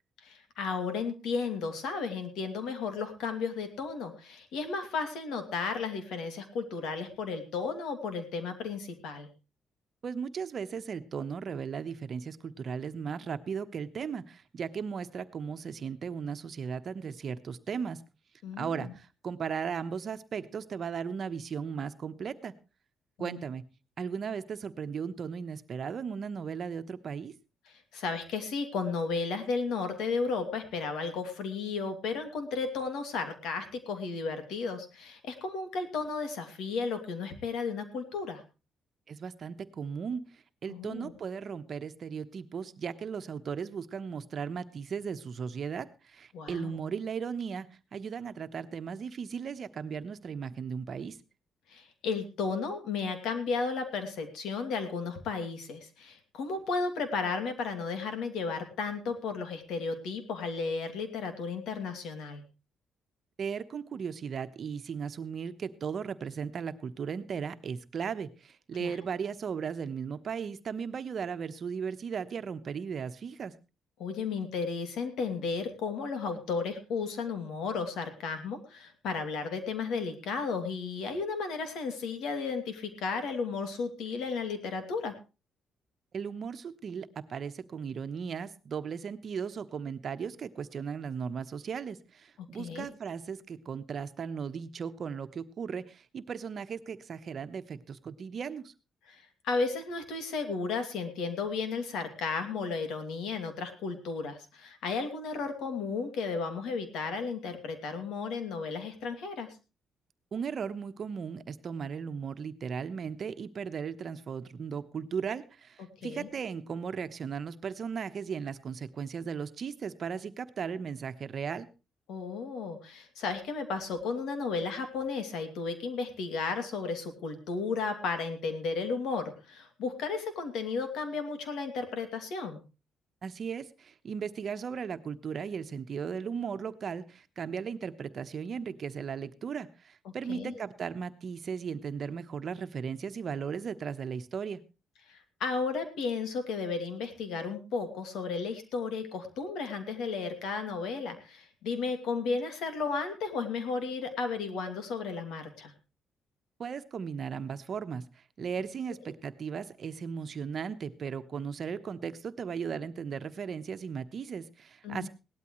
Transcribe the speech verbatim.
Ahora entiendo, ¿sabes? Entiendo mejor los cambios de tono y es más fácil notar las diferencias culturales por el tono o por el tema principal. Pues muchas veces el tono revela diferencias culturales más rápido que el tema, ya que muestra cómo se siente una sociedad ante ciertos temas. Mm. Ahora, comparar a ambos aspectos te va a dar una visión más completa. Cuéntame, ¿alguna vez te sorprendió un tono inesperado en una novela de otro país? Sabes que sí, con novelas del norte de Europa esperaba algo frío, pero encontré tonos sarcásticos y divertidos. Es común que el tono desafíe lo que uno espera de una cultura. Es bastante común. El tono Oh, puede romper estereotipos ya que los autores buscan mostrar matices de su sociedad. El wow. humor y la ironía ayudan a tratar temas difíciles y a cambiar nuestra imagen de un país. El tono me ha cambiado la percepción de algunos países. ¿Cómo puedo prepararme para no dejarme llevar tanto por los estereotipos al leer literatura internacional? Leer con curiosidad y sin asumir que todo representa la cultura entera es clave. Leer Claro. varias obras del mismo país también va a ayudar a ver su diversidad y a romper ideas fijas. Oye, me interesa entender cómo los autores usan humor o sarcasmo para hablar de temas delicados y hay una manera sencilla de identificar el humor sutil en la literatura. El humor sutil aparece con ironías, dobles sentidos o comentarios que cuestionan las normas sociales. Ok. Busca frases que contrastan lo dicho con lo que ocurre y personajes que exageran defectos cotidianos. A veces no estoy segura si entiendo bien el sarcasmo o la ironía en otras culturas. ¿Hay algún error común que debamos evitar al interpretar humor en novelas extranjeras? Un error muy común es tomar el humor literalmente y perder el trasfondo cultural. Ok. Fíjate en cómo reaccionan los personajes y en las consecuencias de los chistes para así captar el mensaje real. Oh, ¿sabes qué me pasó con una novela japonesa y tuve que investigar sobre su cultura para entender el humor? Buscar ese contenido cambia mucho la interpretación. Así es, investigar sobre la cultura y el sentido del humor local cambia la interpretación y enriquece la lectura. Ok. Permite captar matices y entender mejor las referencias y valores detrás de la historia. Ahora pienso que debería investigar un poco sobre la historia y costumbres antes de leer cada novela. Dime, ¿conviene hacerlo antes o es mejor ir averiguando sobre la marcha? Puedes combinar ambas formas. Leer sin expectativas es emocionante, pero conocer el contexto te va a ayudar a entender referencias y matices. Así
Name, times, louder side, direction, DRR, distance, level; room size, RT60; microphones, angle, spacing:
voice 1, 0.2-9.3 18.4-18.9 23.2-23.4 27.7-38.4 40.7-41.1 46.3-46.7 51.7-62.4 68.8-69.0 74.0-85.1 92.5-92.9 99.1-109.5 116.0-116.3 122.1-132.6 140.3-140.5 145.1-155.7 158.9-159.0 164.8-165.1, left 4 dB, 85° left, 8 dB, 2.6 m, -34 dB
voice 2, 10.0-18.0 18.6-22.5 23.2-23.6 24.0-27.3 39.1-51.2 63.4-73.5 86.1-98.7 110.3-121.7 133.2-144.6 156.6-165.1, right 6 dB, 50° right, 10 dB, 1.1 m, -36 dB
18.0 x 12.5 x 3.2 m, 0.31 s
cardioid pair, 90°, 0 cm